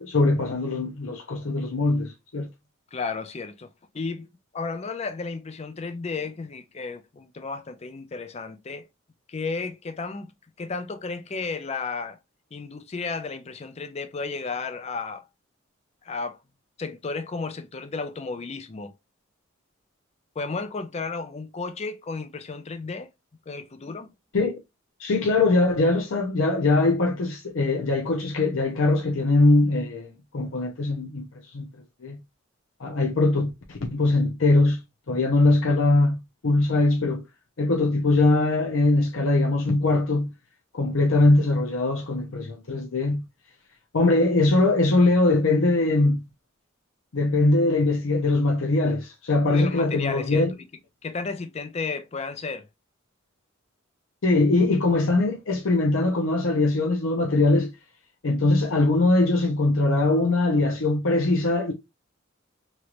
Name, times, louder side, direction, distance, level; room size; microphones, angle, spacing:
voice 1, 0.0-2.5 24.3-24.6 25.0-31.3 31.5-31.7 32.0-32.2 32.8-34.8 35.1-37.2 37.6-40.3 40.7-43.2 43.9-46.2 47.1-50.5 54.2-57.7 58.2-61.7, left 2 dB, 70° left, 0.7 m, -21 dB
voice 2, 2.9-8.9 9.3-12.2 12.5-15.3 16.0-16.4 16.8-18.9 20.4-23.1 23.5-24.1 49.5-50.5 51.0-52.7, left 4 dB, 30° left, 0.4 m, -33 dB
3.1 x 3.0 x 2.4 m
head